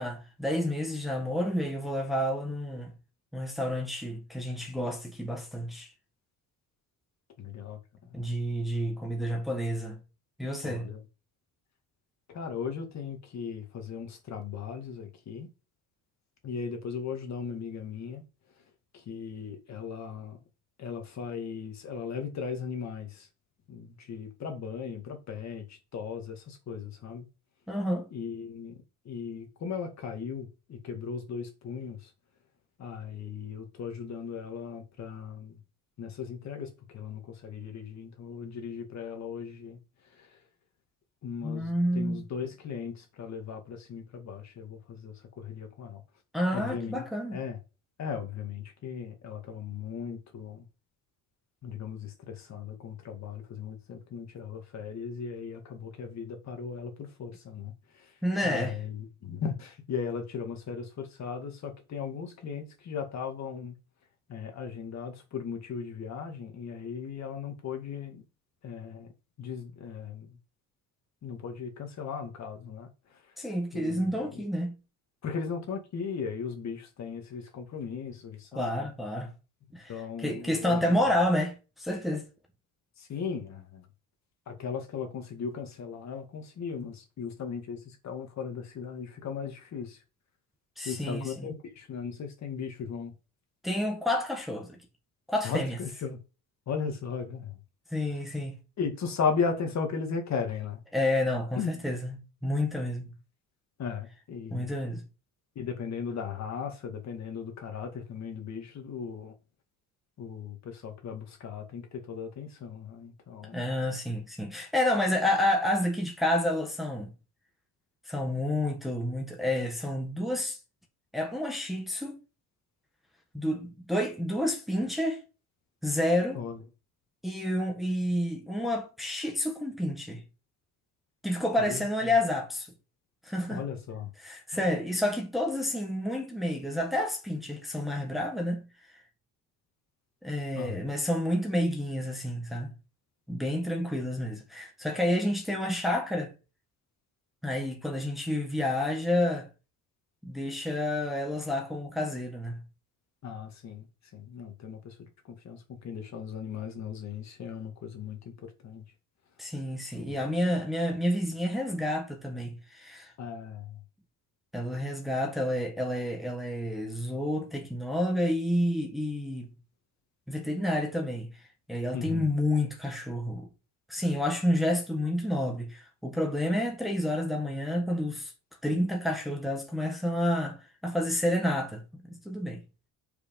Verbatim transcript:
dez meses de namoro e aí eu vou levar ela num, num restaurante que a gente gosta aqui bastante, Que legal, cara. de, de comida japonesa. E você? Olha. Cara, hoje eu tenho que fazer uns trabalhos aqui. E aí depois eu vou ajudar uma amiga minha que ela ela faz, ela leva e traz animais de para banho, para pet, tosa, essas coisas, sabe? Aham. E e como ela caiu e quebrou os dois punhos, aí eu tô ajudando ela para nessas entregas porque ela não consegue dirigir, então eu vou dirigir para ela hoje umas, tem uns Hum. dois clientes para levar para cima e para baixo, e eu vou fazer essa correria com ela. Ah, que Obviamente, bacana. é, é, obviamente que ela estava muito, digamos, estressada com o trabalho, fazia muito tempo que não tirava férias, e aí acabou que a vida parou ela por força, né? E Né? aí, e aí ela tirou umas férias forçadas, só que tem alguns clientes que já estavam é, agendados por motivo de viagem, e aí ela não pôde, é, des- é, não pode cancelar, no caso, né? Sim, porque eles não estão aqui, E né? porque eles não estão aqui, e aí os bichos têm esses compromissos, sabe? Claro, claro. Que, Então, questão até é, moral, né? Com certeza. sim, é, aquelas que ela conseguiu cancelar, ela conseguiu, mas justamente esses que estavam fora da cidade fica mais difícil. E sabe Sim, como é que é sim. bicho, né? Não sei se tem bicho, João. Tenho quatro cachorros aqui. Quatro Quatro fêmeas. cachorros. Olha só, cara. Sim, sim. E tu sabe a atenção que eles requerem, né? É, não, com certeza. Muita mesmo. É, e, Muita mesmo. e dependendo da raça, dependendo do caráter também do bicho, o, o pessoal que vai buscar tem que ter toda a atenção, né? Então, Ah, sim, sim. É, não, mas a- a- as daqui de casa, elas são, são muito, muito. É, são duas. É uma Shih Tzu, du, doi- duas Pinscher, zero, olha, e, um, e uma Shih Tzu com Pinscher, que ficou olha parecendo um só, Lhasa Apso. olha só. Sério, e só que todas assim, muito meigas. Até as Pinscher, que são mais bravas, né? É, Aham. mas são muito meiguinhas, assim, sabe? Bem tranquilas mesmo. Só que aí a gente tem uma chácara, aí quando a gente viaja, deixa elas lá com o caseiro, né? Ah, sim, sim. Não, ter uma pessoa de confiança com quem deixar os animais na ausência é uma coisa muito importante. Sim, sim. E a E, minha, minha, minha vizinha resgata também. é, Ela resgata, ela é, ela é, ela é zootecnóloga e, e veterinária também. E aí ela tem uhum. muito cachorro. Sim, eu acho um gesto muito nobre. O problema é três horas da manhã, quando os trinta cachorros delas começam a, a fazer serenata. Mas tudo bem.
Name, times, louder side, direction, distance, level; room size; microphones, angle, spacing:
voice 1, 0.0-2.9 3.3-5.9 8.1-10.0 10.4-10.9 27.7-28.1 41.4-42.2 46.3-47.4 58.2-58.8 73.4-74.7 78.5-79.3 79.7-79.9 80.2-82.3 90.8-91.5 93.6-94.8 95.3-95.8 97.9-98.6 100.9-102.2 102.4-103.1 104.5-105.0 113.5-117.1 118.1-120.6 121.1-122.2 123.3-125.2 125.8-126.4 127.2-130.2 131.2-132.7 133.2-133.6 134.2-138.7 140.2-142.7 143.3-146.3 147.4-149.5 150.2-152.6 159.4-163.1 164.5-169.5 170.3-171.3 171.7-173.5 173.9-178.3 178.6-182.6, left 1 dB, ahead, 1.5 m, -29 dB
voice 2, 7.4-7.8 8.1-8.2 10.6-11.0 12.3-15.5 16.4-18.2 18.9-20.4 20.8-23.3 23.7-27.3 28.1-28.7 29.0-32.1 32.8-35.6 36.0-40.4 41.2-46.0 46.5-47.0 47.3-47.6 48.0-50.7 51.6-63.8 64.3-68.2 68.6-69.1 69.4-70.4 71.2-73.3 73.7-74.4 75.2-78.9 79.9-81.0 83.0-83.9 84.5-90.0 90.8-93.1 95.4-96.2 96.7-97.6 98.1-98.2 98.8-100.8 101.6-101.8 103.8-104.8 105.6-109.3 110.2-113.7 126.3-126.6 131.6-132.1 133.5-134.1 134.5-134.6 140.6-140.9 153.2-158.8 160.0-160.2 163.2-163.8 171.9-172.3, left 6 dB, 50° left, 2.2 m, -37 dB
6.5 x 5.3 x 5.4 m
cardioid pair, 170°, 36 cm